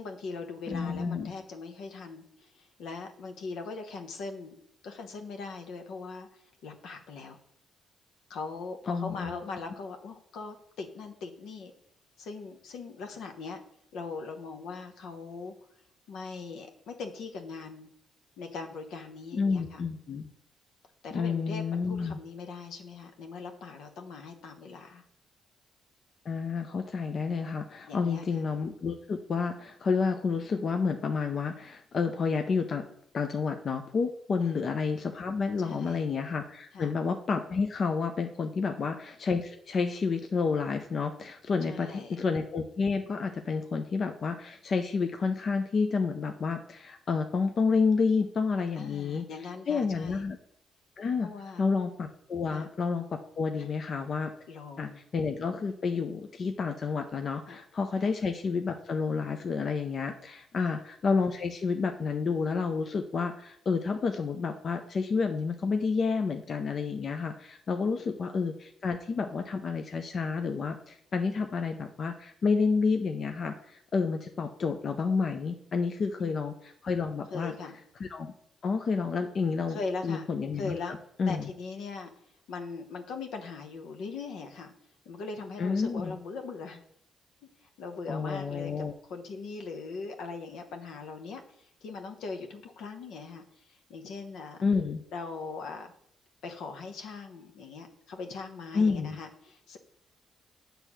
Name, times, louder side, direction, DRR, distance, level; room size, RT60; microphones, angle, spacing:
voice 1, 0.0-4.5 4.8-7.4 8.3-11.7 12.2-13.6 13.9-15.5 16.1-17.9 18.4-19.8 21.0-25.0 27.9-28.4 34.4-34.6 35.6-36.1 36.7-36.9 38.6-38.7 41.6-42.2 48.8-50.3 51.2-51.6 52.5-52.7 53.6-53.7 54.5-55.0 57.5-57.6 58.0-58.1 60.6-60.8 76.2-76.5 77.3-77.8 79.7-80.3 80.6-80.9 81.3-82.1 82.5-84.7 85.0-86.8 87.6-94.6 95.1-95.9 96.4-99.8, left 4 dB, 80° left, 4 dB, 1.0 m, -40 dB
voice 2, 0.7-1.3 8.9-9.3 19.3-20.3 21.1-22.2 26.3-32.9 33.1-49.3 49.7-50.4 51.0-51.3 51.6-54.3 54.8-77.5 78.0-78.3 78.6-81.5 85.6-86.2 88.1-88.9 94.6-95.0 98.7-99.2, left 5 dB, 50° left, 5 dB, 0.5 m, -30 dB
8.1 x 3.4 x 6.0 m, 0.71 s
cardioid pair, 90°, 0 cm